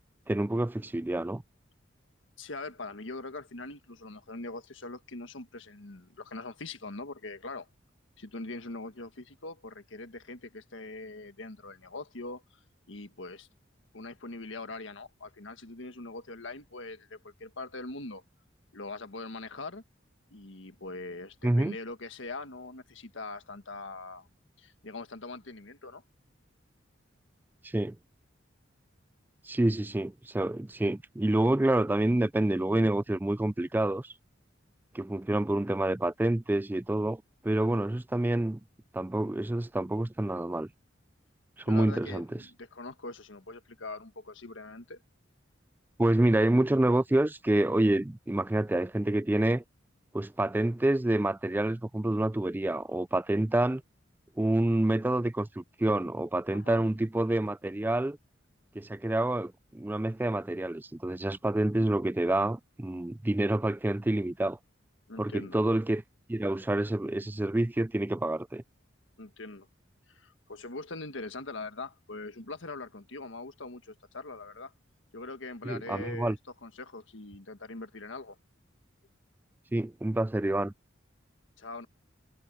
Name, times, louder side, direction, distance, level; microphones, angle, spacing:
voice 1, 0.3-1.4 21.4-21.8 27.6-28.0 29.4-34.1 34.9-38.6 38.9-40.7 41.6-42.4 46.0-49.6 50.1-53.8 54.4-58.2 58.7-64.6 65.2-66.0 66.3-68.6 75.6-76.4 79.7-80.7, right 1 dB, 10° right, 0.3 m, -28 dB
voice 2, 2.4-7.7 8.2-12.4 12.9-13.5 13.9-18.2 18.7-19.8 20.3-24.3 24.6-26.0 41.7-45.0 56.5-56.8 65.1-65.6 69.2-69.7 70.1-74.7 75.1-76.3 76.6-78.3 81.6-81.9, left 3 dB, 75° left, 1.6 m, -42 dB
head